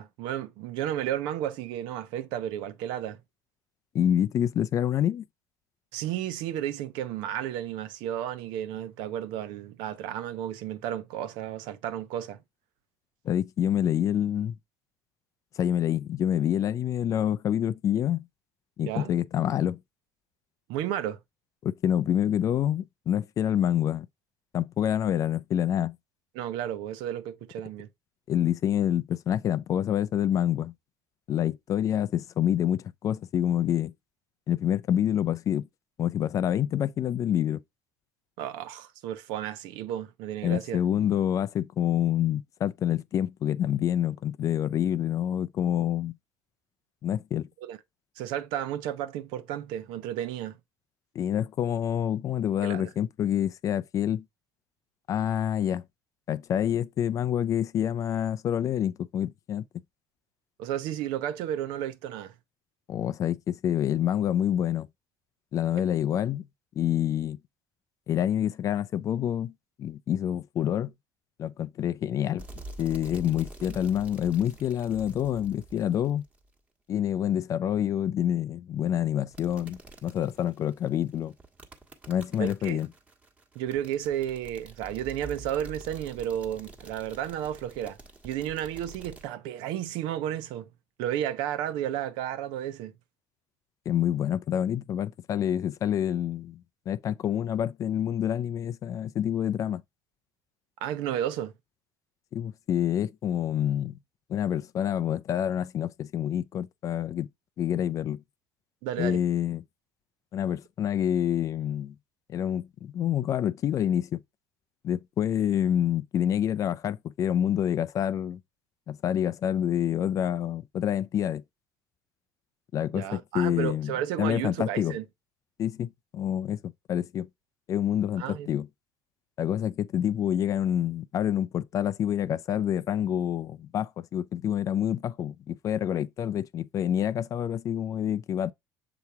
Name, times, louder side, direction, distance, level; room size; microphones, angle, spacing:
voice 1, 0.0-3.2 5.9-12.4 18.8-19.1 20.7-21.2 26.3-27.9 38.4-40.8 47.6-47.8 48.2-50.6 52.6-52.9 60.6-62.3 82.4-82.8 83.5-88.0 88.2-90.7 91.0-92.9 100.8-101.5 108.8-109.2 122.9-125.0 128.2-128.5, right 11 dB, 75° right, 0.8 m, -32 dB
voice 2, 3.9-5.2 13.2-14.6 15.6-18.3 18.8-19.8 21.6-24.1 24.5-26.0 28.3-30.7 31.3-33.9 34.5-35.6 36.0-37.6 40.4-46.1 47.0-47.5 51.1-54.2 55.1-55.8 56.3-59.6 62.9-64.9 65.5-66.5 66.8-67.4 68.1-69.5 69.8-70.9 71.4-72.4 72.8-76.2 76.9-81.3 82.1-82.9 93.9-99.8 102.3-104.0 104.3-107.3 107.6-108.2 109.0-109.6 110.3-111.9 112.3-114.2 114.8-118.4 118.9-121.4 122.7-123.9 124.2-125.0 125.6-127.3 127.7-128.7 129.4-138.5, left 10 dB, 45° left, 0.4 m, -27 dB
sound 1, 72.4-76.6 79.3-89.3, right 2 dB, 15° right, 1.4 m, -47 dB
7.0 x 2.9 x 4.6 m
supercardioid pair, 100°, 8 cm